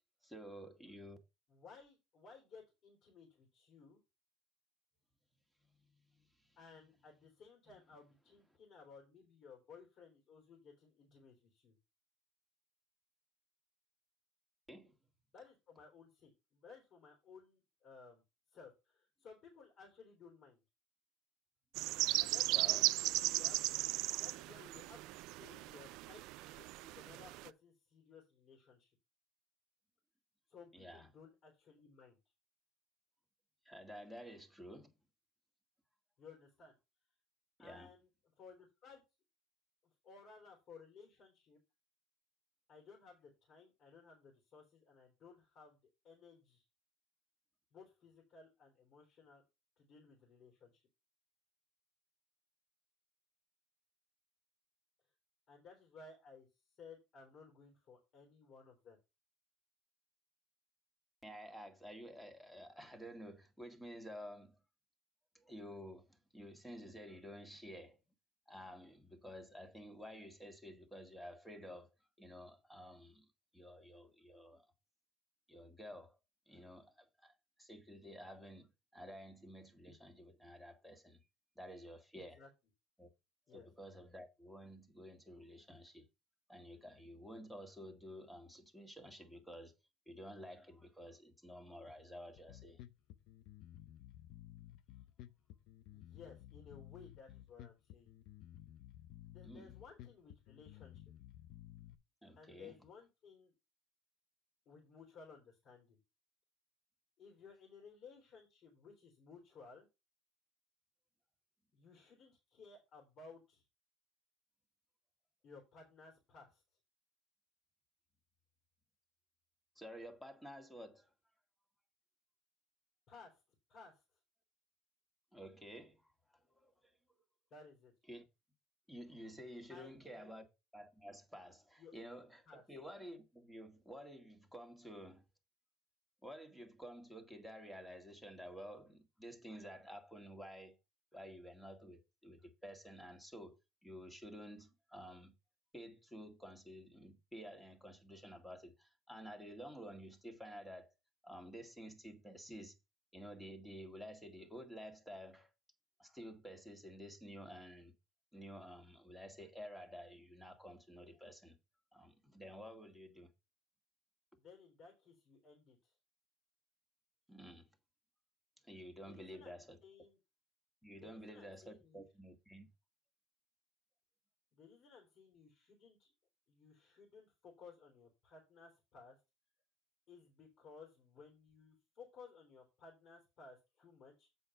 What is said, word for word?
So you Why why get intimate with you and at the same time I'll be thinking about maybe your boyfriend is also getting intimate with you. okay? That is for my own sake. That is for my own um, self. Some people actually don't mind, and that is when Well, you have that is when you have to say you're trying to get into another person's serious relationship. Some people yeah, don't actually mind. uh, that that is true. You understand? Yeah, And for the fact, or rather for relationship, I don't have the time, I don't have the resources, and I don't have the energy, both physical and emotional, to deal with relationship. And that is why I said I'm not going for any one of them. may I ask? Are you? I, I, I don't know, which means um you you since you said you don't share, um because I think why you say so is because you are afraid of you know um your your your your girl you know secretly having another intimate relationship with another person. That is your fear. Exactly. So so Yes. because of that, you won't go into relationship, and you can you won't also do um situationship because you don't like it because it's not moral. Is that what you are saying? Yes, in a way, that is what I'm saying. There- There's Mm, one thing with relationship, and okay. there's one thing with mutual understanding. If you're in a relationship which is mutual, you shouldn't care about your partner's past. So your partner's what? Past, past. Okay. That is it. You you, you say you shouldn't And care about partner's past. your You know, okay, past. what if you've what if you've come to what if you've come to okay that realization that well these things had happened why why you were not with with the person, and so you shouldn't um pay too consider pay uh, consideration about it, and at the long run you still find out that um these things still persist. You know, the the will I say the old lifestyle still persists in this new and new um will I say era that you now come to know the person. Um then what will you do? Then in that case, you end it. Hmm. You don't The reason believe that I'm such saying you the don't reason believe I'm that such a saying you person will change. the reason I'm saying you shouldn't you shouldn't focus on your partner's past is because when you focus on your partner's past too much,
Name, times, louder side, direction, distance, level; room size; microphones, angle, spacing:
voice 1, 0.2-1.2 6.4-6.5 7.7-7.8 14.7-15.0 22.5-22.9 30.7-31.1 33.7-34.9 37.6-37.9 61.2-64.6 65.3-68.0 68.5-73.3 73.5-74.7 75.5-76.2 76.5-77.3 77.6-81.2 81.6-82.4 83.0-83.1 83.5-86.1 86.5-89.7 90.1-92.8 99.4-99.7 102.2-102.8 119.8-121.1 125.3-126.1 126.5-126.9 128.1-128.2 128.9-130.5 130.7-135.3 136.2-140.8 141.1-145.4 145.7-150.9 151.2-152.8 153.1-155.5 156.0-157.9 158.3-161.6 161.9-163.3 167.3-167.7 168.7-169.8 170.8-172.7, equal, 5° left, 1.9 m, -52 dB
voice 2, 1.5-4.0 6.6-11.8 15.3-18.2 18.5-20.6 22.2-23.6 24.2-29.0 30.5-32.2 36.2-36.8 37.6-38.1 38.4-39.0 40.0-41.6 42.7-45.8 46.0-46.6 47.7-49.4 49.8-50.8 55.5-56.5 56.8-59.0 82.1-82.5 83.5-83.7 95.9-98.2 99.3-101.0 102.4-103.5 104.7-106.0 107.2-109.9 111.7-113.6 115.4-116.6 123.1-123.4 123.7-124.0 127.5-127.9 129.7-130.4 131.8-131.9 132.5-132.6 164.3-165.9 169.1-170.2 170.9-172.0 174.5-176.1 176.5-179.2 180.1-184.3, left 5 dB, 55° left, 3.4 m, -58 dB
sound 1, 21.8-27.5, right 18 dB, 75° right, 0.4 m, -36 dB
Bass guitar, 92.4-102.0, left 13 dB, 70° left, 0.6 m, -55 dB
8.0 x 4.6 x 5.6 m
supercardioid pair, 100°, 0 cm